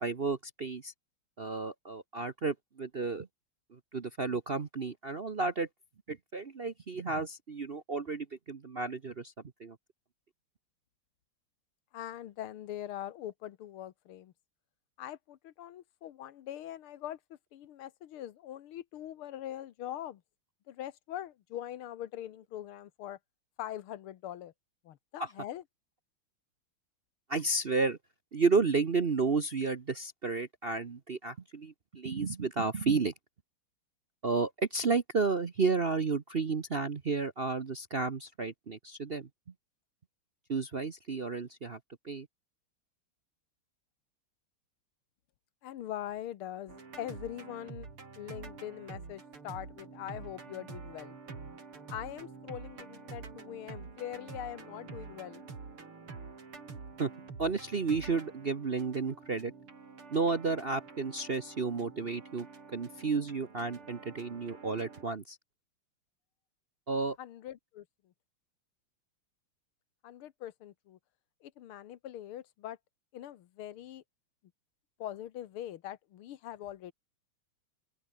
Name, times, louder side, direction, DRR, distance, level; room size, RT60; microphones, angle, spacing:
voice 1, 0.0-0.9 1.4-3.3 3.7-5.7 6.1-9.3 9.6-9.8 25.2-25.3 27.3-28.0 28.3-33.1 34.2-39.3 40.5-41.8 42.0-42.3 57.0-57.1 57.4-59.5 60.1-62.5 62.7-65.4 66.9-67.2, right 4 dB, 40° right, 0.8 m, -32 dB
voice 2, 11.9-14.3 15.0-20.2 20.7-23.2 23.6-24.5 24.8-25.6 45.6-47.9 48.2-51.2 51.9-55.4 67.2-68.1 70.0-71.0 71.4-72.8 73.1-74.0 75.0-76.9, left 12 dB, 80° left, 1.9 m, -42 dB
sound 1, 46.7-65.0, right 4 dB, 85° right, 4.8 m, -48 dB
open air
omnidirectional pair, 2.4 m